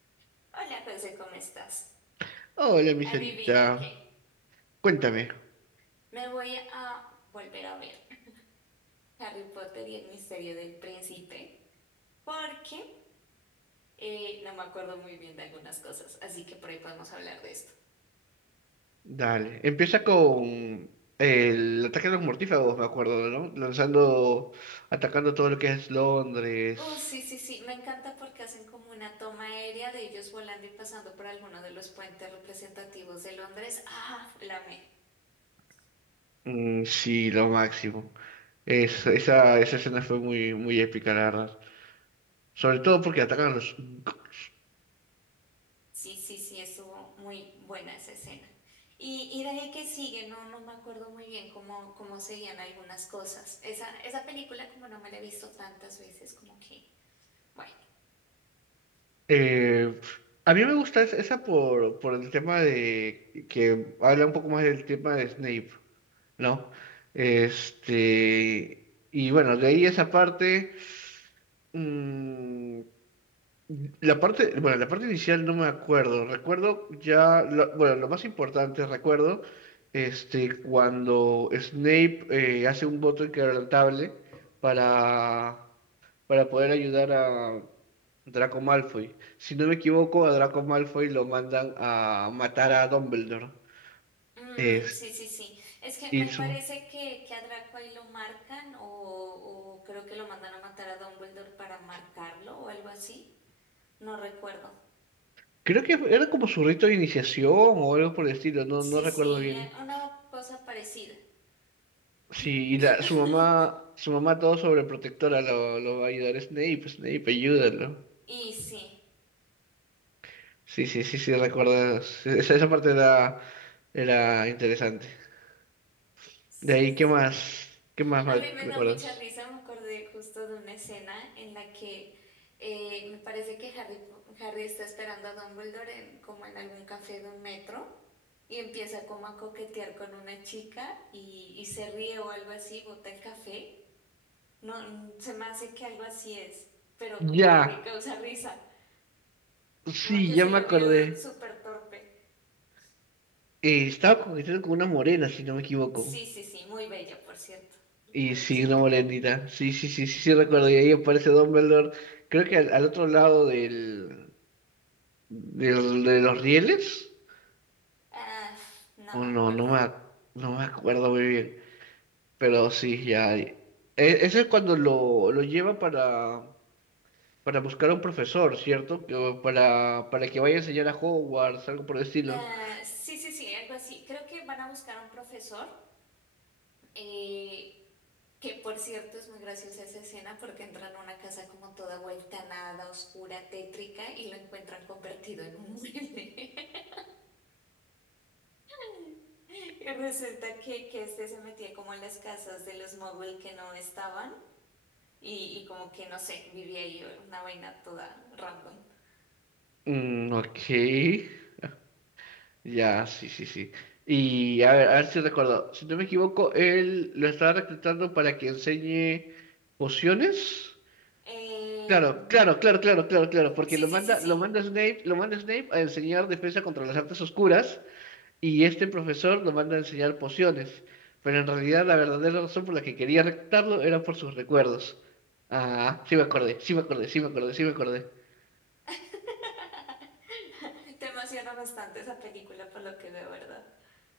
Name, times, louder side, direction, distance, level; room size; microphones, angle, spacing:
voice 1, 0.5-1.8 3.0-3.9 6.1-7.9 8.3-8.4 9.2-11.5 12.3-12.8 14.0-17.6 26.7-34.8 45.9-56.8 57.5-57.7 94.4-103.3 104.0-104.7 108.8-111.2 112.4-112.5 112.8-113.7 118.3-118.9 126.5-127.2 128.0-137.9 138.5-143.7 144.6-146.6 147.0-148.9 150.0-152.0 152.8-152.9 156.0-157.8 158.5-158.7 168.1-169.6 182.3-185.7 186.9-187.7 188.4-196.5 198.7-199.1 199.5-204.4 205.2-208.8 209.0-209.1 221.3-222.5 223.7-224.3 238.8-239.8 240.2-244.0, equal, 10° left, 3.4 m, -42 dB
voice 2, 2.2-3.8 4.8-5.4 19.1-20.9 21.2-26.8 36.5-38.4 38.7-41.5 42.6-44.0 44.3-44.5 59.3-60.2 60.5-65.6 66.4-68.7 69.1-71.2 71.7-72.8 73.7-79.5 79.9-84.1 84.6-85.6 86.3-87.6 88.3-89.1 89.4-93.5 94.6-94.9 96.1-96.5 105.7-109.6 112.3-113.7 114.0-118.0 120.2-120.4 120.7-125.3 126.2-126.3 126.6-127.7 128.0-128.4 128.8-129.0 147.2-147.7 149.9-151.1 153.6-156.1 158.1-164.2 165.3-167.0 169.1-169.9 170.4-171.5 171.8-171.9 172.4-173.5 174.0-176.5 177.5-182.4 209.9-211.7 212.2-212.4 212.6-219.2 219.8-220.7 221.9-230.8 231.2-234.9 235.5-238.0, right 4 dB, 45° right, 0.6 m, -24 dB
20.5 x 6.9 x 6.6 m
head